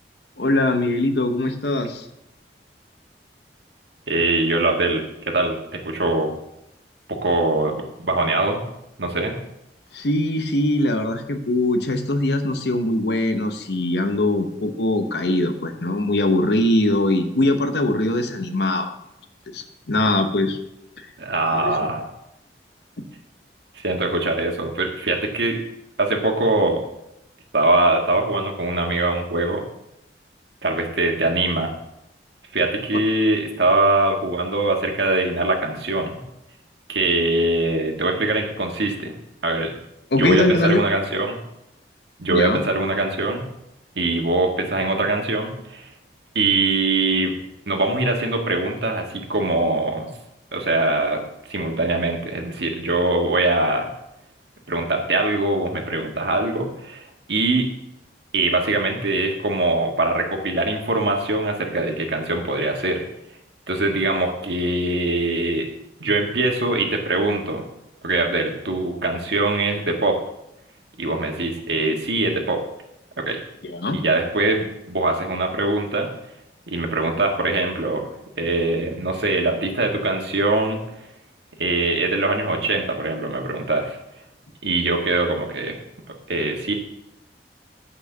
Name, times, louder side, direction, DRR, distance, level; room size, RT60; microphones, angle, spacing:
voice 1, 0.4-2.0 9.9-18.9 19.5-20.6 21.0-21.1 21.6-21.9 23.0-23.1 40.1-40.8 42.3-42.6 73.6-74.0, left 1 dB, 70° left, 7 dB, 1.0 m, -21 dB
voice 2, 4.1-6.3 7.1-8.6 9.0-9.4 21.2-22.0 23.7-25.6 26.0-26.8 27.5-29.6 30.6-31.7 32.5-36.2 36.9-39.1 39.4-39.7 40.1-41.4 42.2-43.4 43.9-45.9 46.3-47.3 47.7-50.1 50.5-51.2 51.5-53.9 54.7-57.7 58.3-63.0 63.7-65.7 66.0-67.6 68.0-70.2 71.0-72.6 73.2-73.4 73.9-76.1 76.7-80.8 81.6-84.0 84.6-85.8 86.3-86.7, right 2 dB, 75° right, 2 dB, 1.6 m, -22 dB
8.3 x 5.6 x 6.6 m, 0.84 s
head